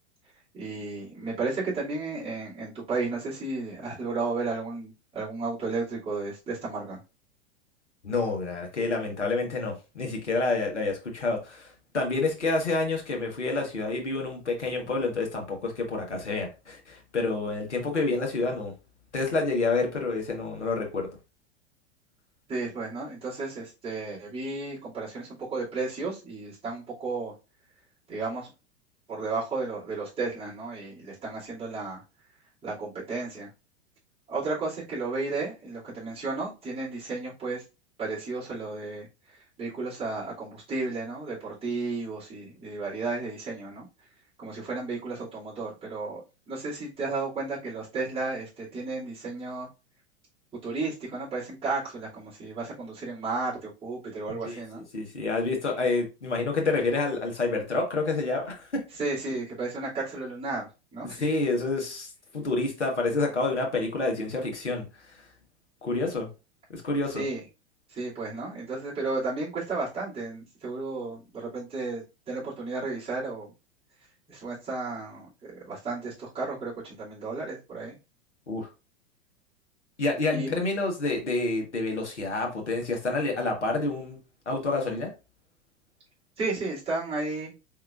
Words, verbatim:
Y me parece que también en, en tu país, no sé si has logrado ver algún, algún auto eléctrico de, de esta marca. No, la verdad que lamentablemente no, ni siquiera la, había la había escuchado. También es que hace años que me fui de la ciudad y vivo en un pequeño pueblo, entonces tampoco es que por acá se vean. Pero en el tiempo que viví en la ciudad no. Tesla llegué a ver, pero ese no, no lo recuerdo. Sí, pues, ¿no? Entonces, este, vi comparaciones un poco de precios y están un poco, digamos, por debajo de, lo- de los Tesla, ¿no? Y le están haciendo la, la competencia. Otra cosa es que los B Y D, los que te menciono, tienen diseños, pues, parecidos a lo de vehículos a, a combustible, ¿no? Deportivos y de variedades de diseño, ¿no? Como si fueran vehículos automotor. Pero no sé si te has dado cuenta que los Tesla, este, tienen diseño futurístico, ¿no? Parecen cápsulas, como si vas a conducir en Marte o Júpiter o algo así, Sí, sí, ¿no? sí, sí. ¿Has visto? Eh, imagino que te refieres al, al Cybertruck, creo que se llama. Sí, sí, que parece una cápsula lunar, ¿no? Sí, eso es futurista, parece sacado de una película de ciencia ficción. Curioso, es curioso. Sí, sí, pues, ¿no? Entonces, pero también cuesta bastante. Seguro de repente tener la oportunidad de revisar o eso cuesta eh, bastante estos carros, creo que ochenta mil dólares por ahí. Uf. Y, a- y en Y términos de, de, de velocidad, potencia, ¿están a la a la par de un auto a gasolina? sí, sí, están ahí.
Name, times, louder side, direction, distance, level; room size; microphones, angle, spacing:
voice 1, 0.5-7.0 22.5-27.3 28.1-28.5 29.1-32.0 32.6-33.5 34.3-37.6 38.0-39.1 39.6-43.9 44.4-49.7 50.6-54.8 59.0-61.3 67.1-67.4 67.9-73.5 74.3-78.0 80.3-80.6 86.4-87.5, right 3 dB, 15° right, 2.5 m, -33 dB
voice 2, 8.0-18.7 19.1-21.1 54.4-58.8 61.0-65.1 65.8-66.3 66.7-67.2 78.5-78.7 80.0-84.2 84.5-85.1, left 3 dB, 80° left, 1.3 m, -28 dB
4.6 x 3.5 x 2.5 m
figure-of-eight pair, 95°, 34 cm